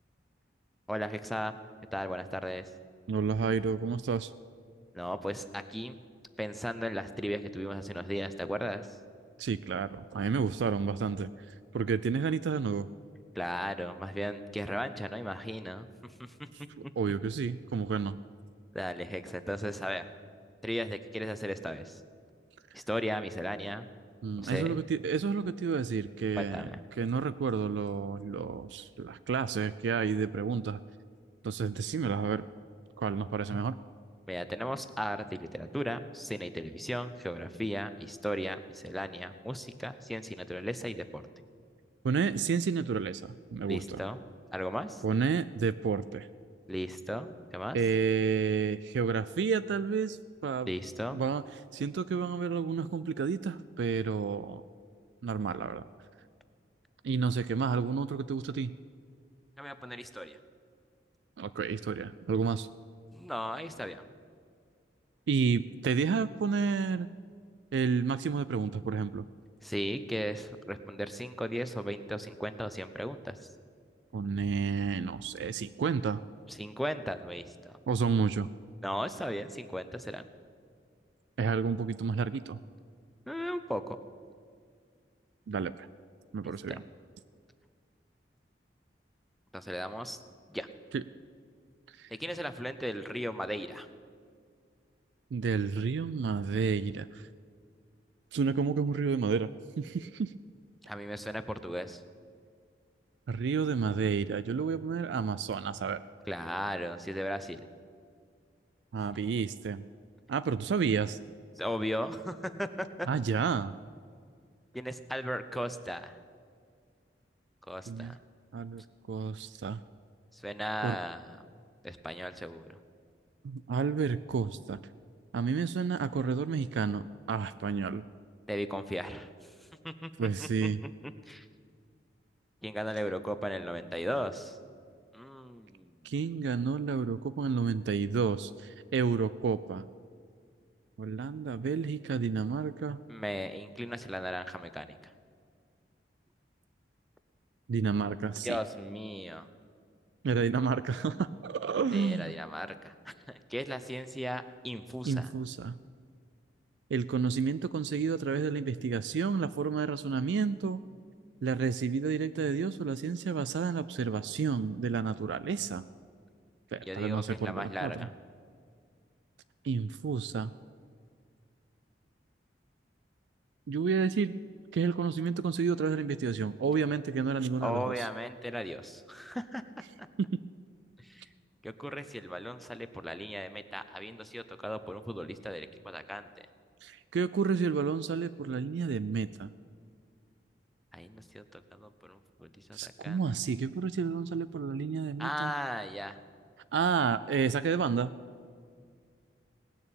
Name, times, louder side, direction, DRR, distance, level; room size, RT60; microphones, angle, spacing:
voice 1, 0.9-1.5 1.9-2.7 4.9-6.0 6.4-9.0 13.3-16.5 16.8-16.9 18.7-20.1 20.6-22.0 22.7-23.9 24.4-24.8 26.4-26.8 34.3-41.2 43.6-44.2 44.5-45.0 46.7-47.8 50.7-51.2 59.6-60.4 63.1-64.1 69.6-73.5 76.5-77.8 78.8-80.3 83.3-84.0 86.4-86.8 89.5-90.2 90.5-90.7 92.1-93.9 100.8-102.0 106.3-107.6 111.6-113.1 114.7-116.2 117.7-118.2 120.3-121.4 121.8-122.8 128.5-131.5 132.6-134.6 135.1-136.0 143.1-145.1 148.4-149.5 151.9-155.3 166.9-168.1 177.6-179.6 180.0-180.1 181.0-181.2 181.6-186.5 190.9-193.2 195.2-196.2, equal, ahead, 10 dB, 0.5 m, -37 dB
voice 2, 3.1-4.3 9.4-11.3 11.7-12.9 17.0-18.2 24.2-26.6 27.0-30.8 31.4-32.4 33.0-33.8 42.0-44.0 45.0-46.3 47.7-50.7 51.1-51.4 51.7-54.6 55.2-55.8 57.0-58.7 61.4-62.7 65.3-67.1 67.7-69.3 74.1-76.2 77.9-78.5 81.4-82.6 85.5-85.9 86.3-86.8 90.9-91.0 92.0-92.1 95.3-97.3 98.3-99.5 99.8-100.3 103.3-106.0 108.9-109.8 110.3-111.2 113.1-113.7 117.9-118.1 118.5-118.8 119.1-119.8 120.8-121.0 123.4-124.8 125.3-128.0 130.2-130.8 136.0-139.9 141.0-143.0 147.7-148.5 150.2-152.4 155.0-155.8 156.9-160.8 161.4-165.8 166.7-168.1 169.6-170.5 173.7-174.4 174.7-178.1 180.2-180.3 186.8-189.5 192.7-195.5 196.7-198.1, right 5 dB, 85° right, 15 dB, 0.3 m, -30 dB
18.0 x 6.9 x 8.6 m, 2.1 s
head